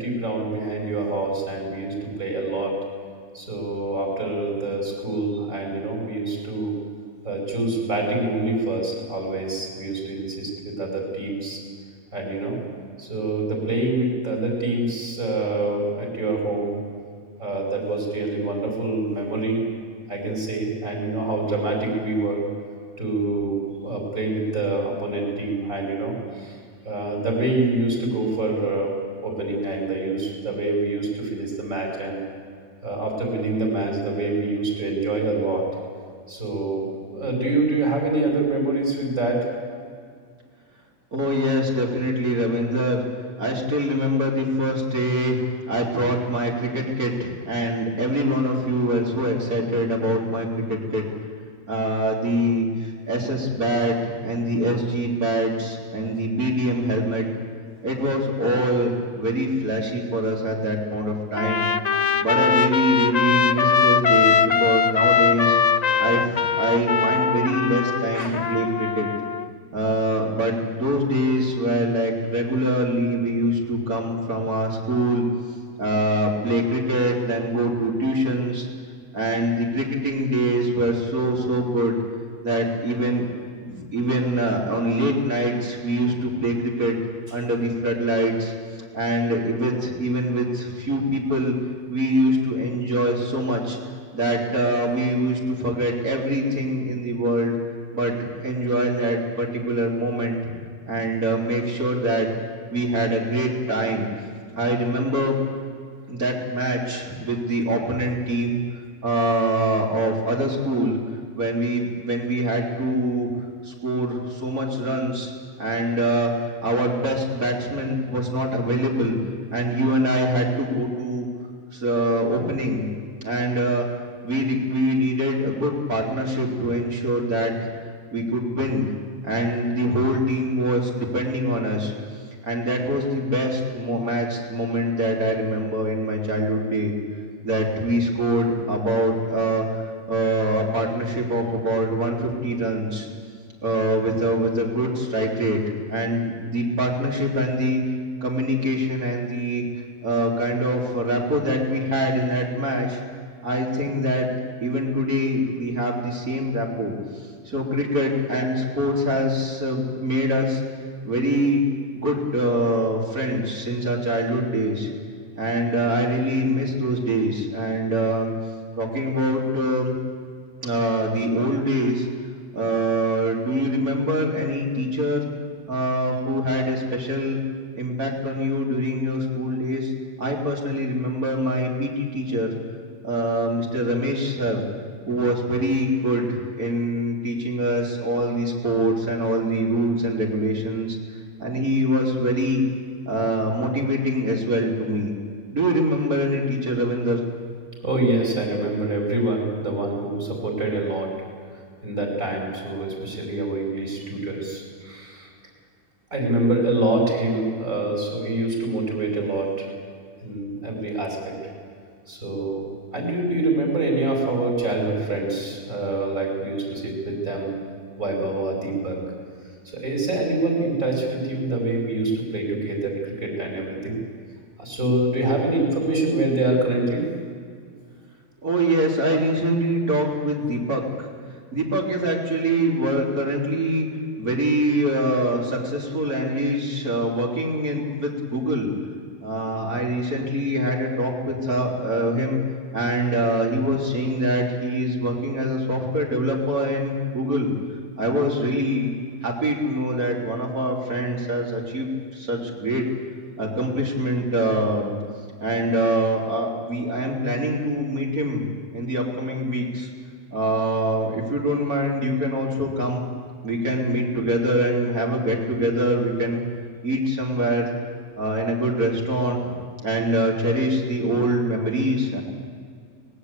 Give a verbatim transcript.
playground behind your house, and we used to play a lot. So after the school, and you know, we used to uh, choose batting only first. Always, we used to insist with other teams, and you know, so the playing with the other teams uh, at your home, uh, that was really wonderful memory, I can say, and you know how dramatic we were to uh, play with the opponent team, and you know uh, the way you used to go for uh, opening, and the use the way we used to finish the match, and uh, after winning the match, the way we used to enjoy a lot. So, uh, do you do you have any other memories with that? Oh, yes, definitely, Ravinder. I still remember the first day I brought my cricket kit, and every one of you were so excited about my cricket kit. Uh, the S S bat and the S G pads and the B D M helmet. It was all very flashy for us at that point of time. But I really, really miss those days because nowadays I, f- I find very less time to play cricket. Uh, but those days were like regularly we used to come from our school, uh, play cricket, then go to tuitions, and the cricketing days were so so good that even even uh, on late nights we used to play cricket under the floodlights, and with even with few people we used to enjoy so much that uh, we used to forget everything in the world but enjoy that particular moment and uh, make sure that we had a great time. I remember that match with the opponent team uh, of other school when we when we had to score so much runs, and uh, our best batsman was not available, and you and I had to go to uh, opening, and uh, we re- we needed a good partnership to ensure that we could win, and the whole team was depending on us, and that was the best mo- match moment that I remember in my childhood day, that we scored about uh, uh, a partnership of about one hundred fifty runs uh, with a with a good strike rate, and the partnership and the communication and the uh, kind of rapport that we had in that match, I think that even today we have the same rapport. So cricket and sports has uh, made us very good uh, friends since our childhood days, and uh, I really miss those days. And uh, talking about um, uh, the old days, uh, do you remember any teacher uh, who had a special impact on you during your school days? I personally remember my P T teacher, uh, mister Ramesh sir, who was very good in teaching us all the sports and all the rules and regulations, and he was very uh, motivating as well to me. Do you remember any teacher, Ravinder? Oh yes, I remember everyone, the one who supported a lot in that time. So especially our English tutors. I remember a lot him. Uh, so he used to motivate a lot in every aspect. So and do, do you remember any of our childhood friends? Uh, like we used to sit with them, Vaibhava, Deepak. So is there anyone in touch with you the way we used to play together, cricket and everything? Uh, So do you have any information where they are currently? Oh yes, I recently talked with Deepak. Deepak is actually wor- currently very uh, successful, and he's uh, working in with Google. Uh, I recently had a talk with her, uh, him, and uh, he was saying that he is working as a software developer in Google. I was really happy to know that one of our friends has achieved such great accomplishment, um and uh, uh, we I am planning to meet him in the upcoming weeks. Uh, if you don't mind, you can also come. We can meet together and have a get together. We can eat somewhere uh, in a good restaurant and uh, cherish the old memories.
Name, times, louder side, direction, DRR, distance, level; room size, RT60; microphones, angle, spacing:
voice 1, 0.0-2.8 3.3-6.8 7.2-11.6 12.1-12.6 13.0-16.8 17.4-19.6 20.1-22.4 23.0-26.6 26.8-29.0 29.2-32.2 32.8-35.7 36.3-39.5 68.1-68.3 197.8-201.1 201.8-205.3 206.1-209.7 210.2-211.3 212.1-212.6 212.9-217.5 218.0-219.0 219.7-224.0 224.6-227.1, right 2 dB, 65° right, -1 dB, 5.7 m, -25 dB
voice 2, 41.1-43.0 43.4-45.4 45.7-51.0 51.7-57.3 57.8-61.7 62.2-65.6 66.0-69.1 69.7-75.2 75.8-78.7 79.1-82.0 82.4-83.3 83.6-87.0 87.3-88.5 88.9-91.5 91.9-93.8 94.1-97.6 97.9-98.1 98.4-100.4 100.9-102.3 102.7-104.1 104.6-105.4 106.1-108.6 109.0-111.0 111.3-113.3 113.6-115.3 115.6-119.2 119.5-121.3 121.7-122.9 123.2-123.9 124.2-127.7 128.1-128.9 129.2-131.9 132.4-136.9 137.4-143.1 143.6-147.8 148.2-149.6 150.0-153.0 153.4-154.3 154.6-160.6 161.0-161.6 161.9-164.9 165.4-168.3 168.8-169.9 170.6-172.1 172.5-175.2 175.7-177.4 177.8-179.9 180.2-182.6 183.0-184.6 185.1-191.0 191.4-192.6 193.1-195.1 195.5-197.2 228.4-231.1 231.5-233.9 234.2-238.7 239.2-242.4 242.7-247.5 248.0-248.9 249.2-252.9 253.4-254.9 255.4-258.4 258.7-259.9 260.3-263.0 263.4-266.5 266.8-267.7 268.2-269.5 269.8-272.2, equal, 80° right, -1 dB, 4.3 m, -24 dB
Trumpet, 61.4-69.5, left 6 dB, 45° left, 0.5 m, -21 dB
24.5 x 20.0 x 8.4 m, 2.1 s
omnidirectional pair, 1.5 m